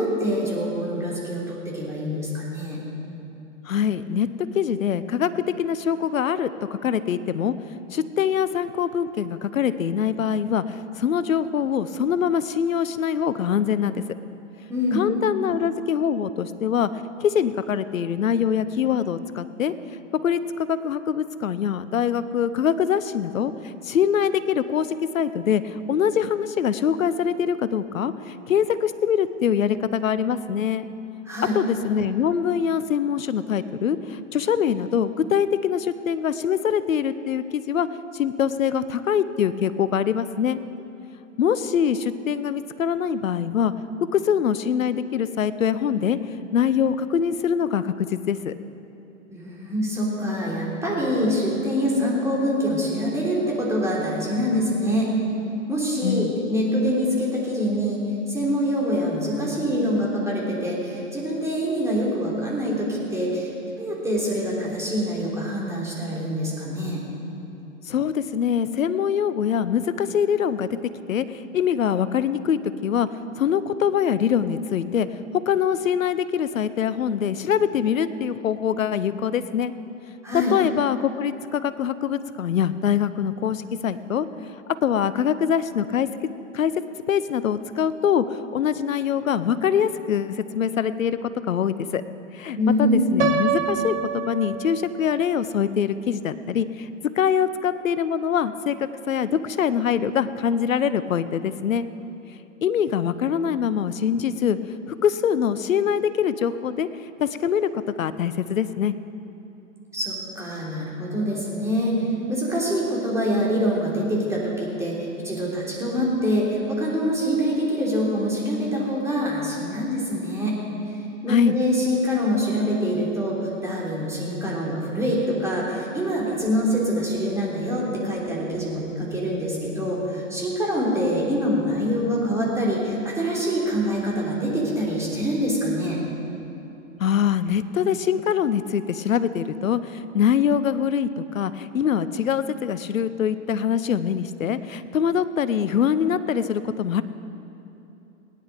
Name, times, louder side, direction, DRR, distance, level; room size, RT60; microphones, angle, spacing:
voice 1, 0.0-2.8 14.7-15.0 31.3-31.6 49.3-55.1 55.7-63.5 63.8-67.0 80.2-80.5 92.6-93.1 109.9-115.0 115.2-120.6 120.9-121.0 121.2-136.0, equal, 5° right, -4 dB, 3.2 m, -25 dB
voice 2, 3.7-4.3 4.5-6.5 6.8-7.5 7.9-14.0 14.9-19.7 20.2-24.9 25.1-30.8 31.5-37.9 38.1-40.6 41.4-43.7 44.1-46.2 46.5-48.5 56.0-56.3 67.9-70.7 71.1-73.1 73.4-75.1 75.5-79.7 80.5-84.3 84.8-86.1 86.5-86.7 87.1-92.0 92.3-96.9 97.2-101.9 102.6-104.8 105.0-106.9 107.2-108.9 121.3-121.6 137.0-147.0, left 8 dB, 75° left, 14 dB, 0.7 m, -23 dB
Piano, 93.2-95.2, right 8 dB, 60° right, 1.1 m, -26 dB
18.0 x 10.5 x 5.1 m, 2.9 s
figure-of-eight pair, 110°, 40 cm